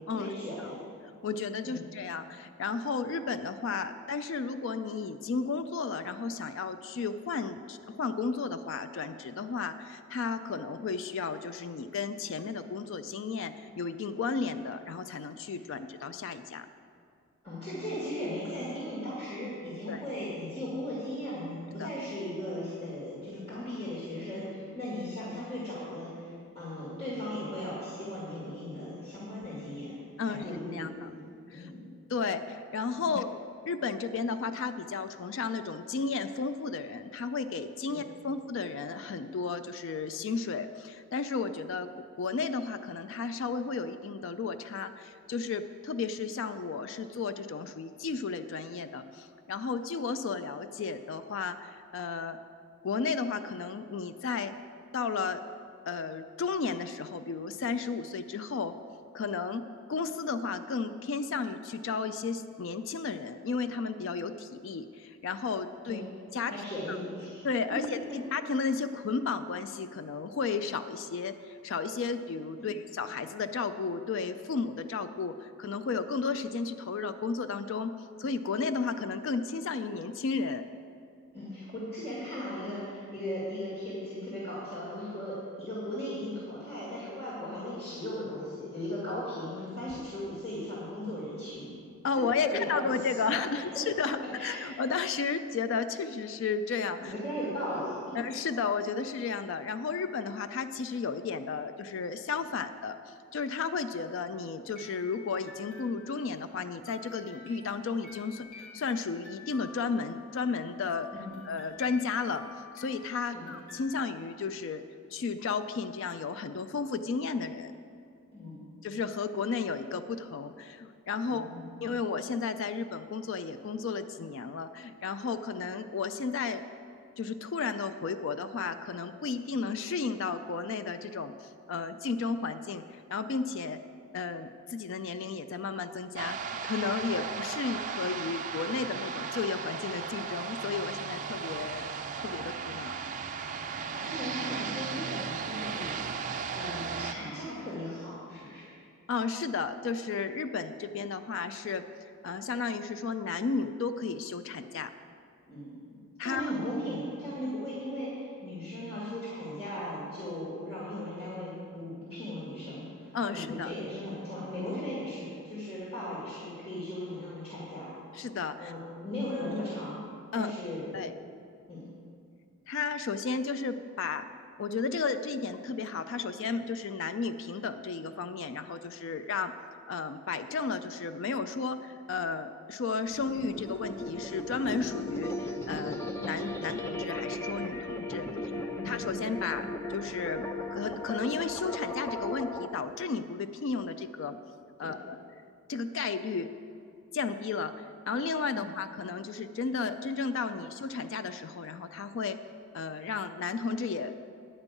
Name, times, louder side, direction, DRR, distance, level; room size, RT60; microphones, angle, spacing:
voice 1, 0.1-0.8 1.6-1.9 17.4-30.0 30.3-31.2 31.5-31.9 37.9-38.0 65.9-66.0 66.5-67.4 68.1-68.2 72.6-72.8 81.3-91.7 92.4-92.8 93.2-93.6 93.9-94.0 94.4-94.6 97.0-98.1 111.1-111.3 113.3-113.5 118.3-118.6 121.2-121.8 143.7-148.7 155.5-168.0 168.6-170.0 170.3-170.9 171.7-171.9 188.2-188.3 188.7-189.0 194.8-195.0 198.5-198.7, left 1 dB, 30° left, -9 dB, 2.1 m, -37 dB
voice 2, 1.2-16.7 19.9-20.0 21.8-21.9 30.2-30.4 30.7-31.1 31.5-31.7 32.1-33.4 33.7-41.9 42.1-52.4 52.8-54.5 54.9-55.4 55.9-58.7 59.1-59.6 59.9-66.0 66.3-66.5 66.9-67.0 67.4-67.9 68.1-80.7 92.0-97.1 98.1-111.1 111.4-112.4 112.8-114.8 115.1-117.7 118.8-121.5 121.8-126.6 127.2-133.8 134.1-141.9 142.2-143.0 149.1-151.8 152.2-154.9 156.2-156.5 163.1-163.7 168.1-168.7 170.3-170.5 170.9-171.1 172.7-174.2 174.6-179.5 179.9-188.3 188.9-190.4 190.7-194.4 194.8-195.2 195.7-196.5 197.1-202.4 202.7-204.2, left 5 dB, 65° left, 11 dB, 0.4 m, -33 dB
sound 1, 104.7-106.3 106.9-113.8, left 4 dB, 85° left, 3.1 m, -50 dB
sound 2, 136.2-147.1, right 6 dB, 35° right, 0.4 m, -36 dB
sound 3, 183.1-192.7, left 2 dB, 10° left, 0.5 m, -36 dB
9.9 x 5.3 x 8.2 m, 2.3 s
head